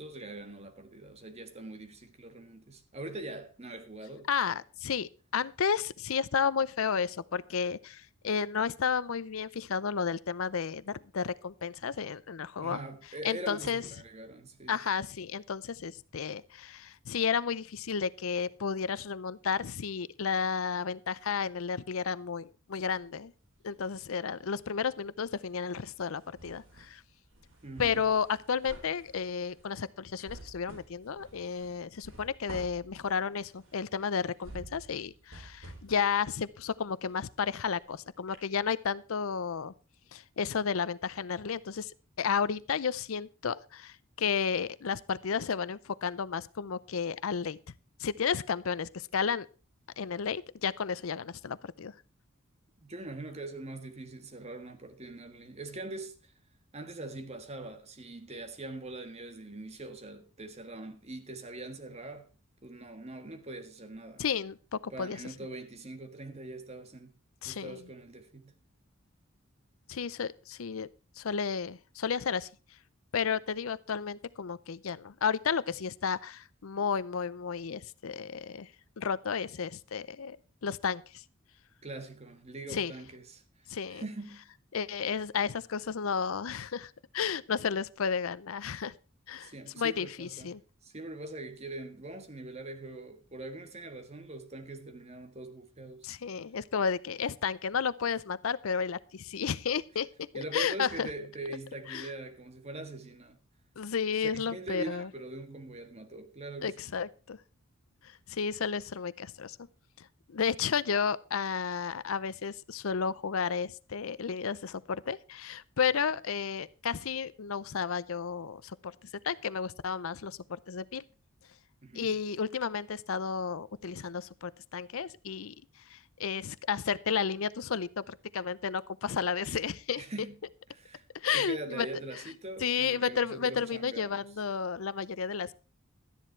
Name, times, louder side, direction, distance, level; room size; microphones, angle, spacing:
voice 1, 0.0-4.3 12.6-14.8 27.6-28.0 52.8-56.3 56.7-62.3 62.6-64.2 64.9-67.1 67.4-68.5 81.8-83.4 83.9-84.4 89.4-90.5 90.8-96.1 100.3-103.4 104.2-106.8 121.8-122.2 130.0-130.4 130.7-131.0 131.3-134.2, right 2 dB, 30° right, 1.6 m, -42 dB
voice 2, 4.3-12.8 13.2-13.8 14.7-23.3 23.6-27.0 27.8-39.7 40.1-41.9 42.2-47.6 48.0-49.5 50.0-51.9 64.2-65.2 67.4-67.8 69.9-70.9 71.2-72.5 73.1-78.7 79.0-80.4 80.6-81.0 82.7-82.9 83.7-84.0 84.7-88.9 89.3-90.6 96.0-101.1 101.9-102.1 103.8-105.1 106.6-107.4 108.3-109.6 110.0-118.9 119.2-121.0 121.9-125.5 125.9-130.0 131.1-131.9 132.6-135.5, left 6 dB, 80° left, 0.6 m, -32 dB
sound 1, 22.7-23.9 24.2-37.9 38.3-38.4, right 2 dB, 85° right, 4.8 m, -51 dB
13.0 x 10.0 x 4.5 m
head